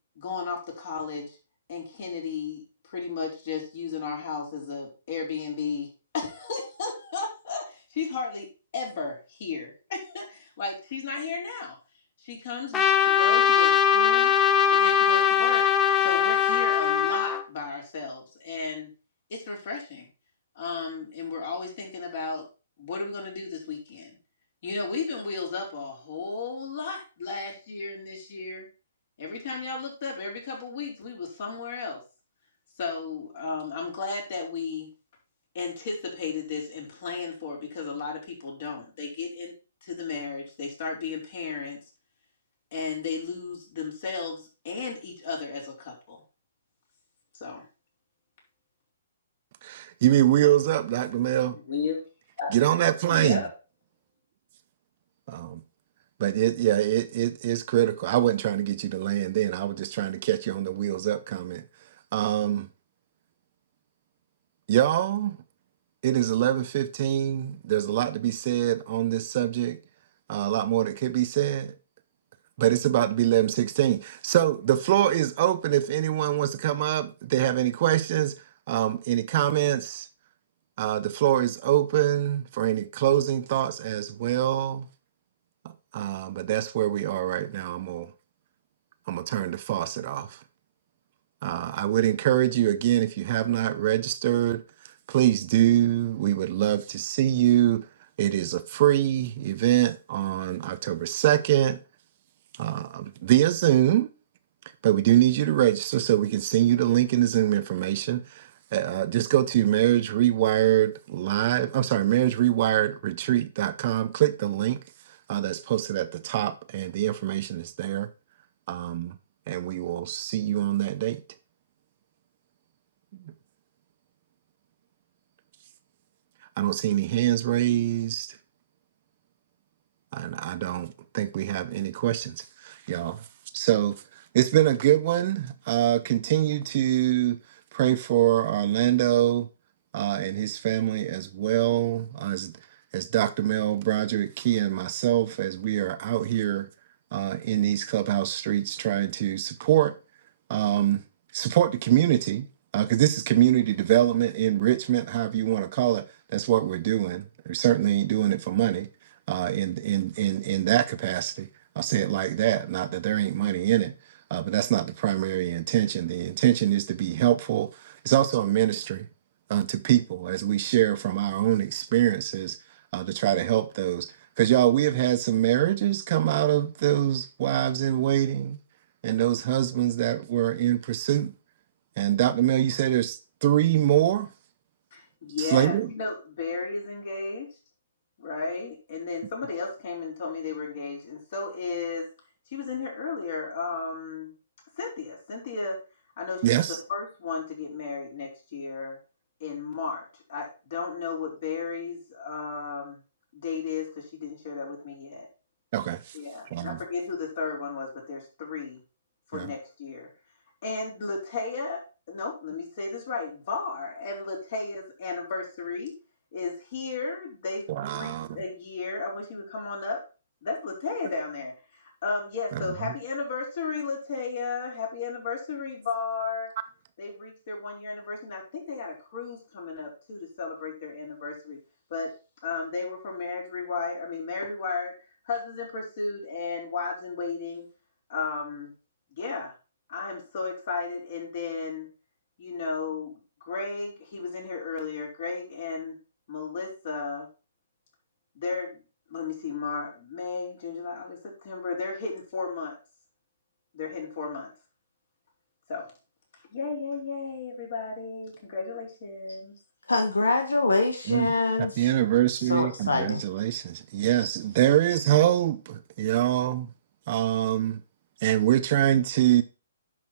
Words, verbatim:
going off to college, and Kennedy pretty much just using our house as a Airbnb. She's hardly ever here. Like, she's not here now. She comes, she goes, she goes to school, and then she goes to work. So we're here a lot by ourselves, and it's refreshing. Um, and we're always thinking about, what are we going to do this weekend? You know, we've been wheels up a whole lot last year and this year. Every time y'all looked up, every couple of weeks, we was somewhere else. So um, I'm glad that we anticipated this and planned for it, because a lot of people don't. They get into the marriage, they start being parents, and they lose themselves and each other as a couple. So. You mean wheels up, Doctor Mel? Wheels up. Get on that plane. Yeah. Um, but it, yeah, it, it it's critical. I wasn't trying to get you to land then. I was just trying to catch you on the wheels up comment. Um, y'all, it is eleven fifteen. There's a lot to be said on this subject. Uh, a lot more that could be said, but it's about to be eleven sixteen. So the floor is open if anyone wants to come up, if they have any questions, um, any comments. Uh, the floor is open for any closing thoughts as well. Uh, but that's where we are right now. I'm gonna, I'm gonna turn the faucet off. Uh, I would encourage you again, if you have not registered, please do. We would love to see you. It is a free event on October second um, via Zoom, but we do need you to register so we can send you the link in the Zoom information. Uh, just go to Marriage Rewired Live. I'm sorry, marriage rewired retreat dot com. Click the link uh, that's posted at the top, and the information is there. Um, and we will see you on that date. I don't see any hands raised, and I don't think we have any questions, y'all. So it's been a good one. Uh, continue to pray for Orlando uh, and his family as well as as Doctor Mel, Broderick, Key, and myself, as we are out here uh, in these clubhouse streets trying to support um, support the community, because this is community development, enrichment, however you want to call it. That's what we're doing. We certainly ain't doing it for money uh, in in in in that capacity. I'll say it like that. Not that there ain't money in it, uh, but that's not the primary intention. The intention is to be helpful. It's also a ministry uh, to people as we share from our own experiences uh, to try to help those. Because y'all, we have had some marriages come out of those wives in waiting and those husbands that were in pursuit. And Doctor Mel, you said there's three more? Yeah, slated? No, Barry is engaged, right? And then somebody else came and told me they were engaged, and so is, she was in here earlier, um, Cynthia. Cynthia, I know she's yes. the first one to get married next year in March. I don't know what Barry's um, date is because she didn't share that with me yet. Okay. Yeah, um, I forget who the third one was, but there's three for yeah. next year. And Latea, no, let me say this right. Var and Latea's anniversary is here. They've wow. reached a year. I wish he would come on up. That's Latea down there. Um, yeah, so uh-huh. happy anniversary, Latea. Happy anniversary, Var. They've reached their one year anniversary. And I think they got a cruise coming up too to celebrate their anniversary. But um, they were from Marriage Rewired. I mean, Marriage Rewired, Husbands in Pursuit, and Wives in Waiting. Um, yeah. I am so excited. And then, you know, Greg, he was in here earlier. Greg and Melissa, they're, let me see, March, May, June, July, August, September. They're hitting four months. They're hitting four months. So, yay, yay, yay, everybody. Congratulations. Congratulations. Happy anniversary. So congratulations. Yes, there is hope, y'all. Um, and we're trying to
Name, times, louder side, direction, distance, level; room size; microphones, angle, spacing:
voice 1, 0.1-1.4 1.7-5.9 6.1-8.5 8.7-11.8 12.2-14.3 14.7-15.7 16.0-18.9 19.3-20.1 20.5-22.4 22.8-24.1 24.6-28.7 29.2-32.0 32.8-34.9 35.5-39.5 39.8-41.8 42.7-46.2 47.3-47.6 51.7-52.0 52.4-52.5 53.1-53.5 184.9-187.5 188.2-192.1 192.5-194.3 194.8-195.8 196.2-199.0 199.4-203.0 203.3-205.3 206.1-208.8 209.3-210.1 210.6-215.9 216.3-220.0 220.4-221.5 222.0-226.5 227.0-231.6 231.9-232.1 232.4-234.9 235.3-237.7 238.1-238.7 239.1-239.5 239.9-241.9 242.4-243.2 243.5-246.0 246.3-247.3 248.3-248.8 249.1-252.8 253.7-254.5 255.7-255.9 256.5-259.5, left 4 dB, 50° left, 5.2 m, -34 dB
Trumpet, 12.7-17.4, left 8 dB, 15° left, 1.2 m, -21 dB
voice 2, 49.6-51.6 52.5-53.4 55.3-55.6 56.2-61.6 62.1-62.7 64.7-65.4 66.0-69.8 70.3-71.7 72.6-78.3 78.7-80.1 80.8-84.9 85.9-88.1 89.1-90.4 91.4-94.6 95.1-97.8 98.2-101.8 102.6-104.1 104.8-114.8 115.3-118.1 118.7-119.1 119.5-121.2 126.6-128.4 130.1-133.2 133.5-134.0 134.3-137.4 137.7-139.5 139.9-142.5 142.9-146.7 147.1-150.0 150.5-151.0 151.3-152.5 152.7-156.1 156.3-158.9 159.3-161.5 161.8-163.9 164.3-169.1 169.5-172.6 172.9-174.1 174.4-178.6 179.0-181.3 182.0-184.3 185.4-185.9 196.4-196.8 205.7-206.0 206.5-206.8 209.3-209.5 217.7-218.3 222.5-222.7 261.1-261.3 261.6-266.7 267.1-267.8 268.2-269.4, right 13 dB, 45° right, 0.7 m, -24 dB
voice 3, 259.9-261.9 262.4-263.2 264.2-264.3 264.9-265.0, left 3 dB, 80° left, 1.3 m, -25 dB
11.0 x 6.1 x 4.5 m
figure-of-eight pair, 130°, 0 cm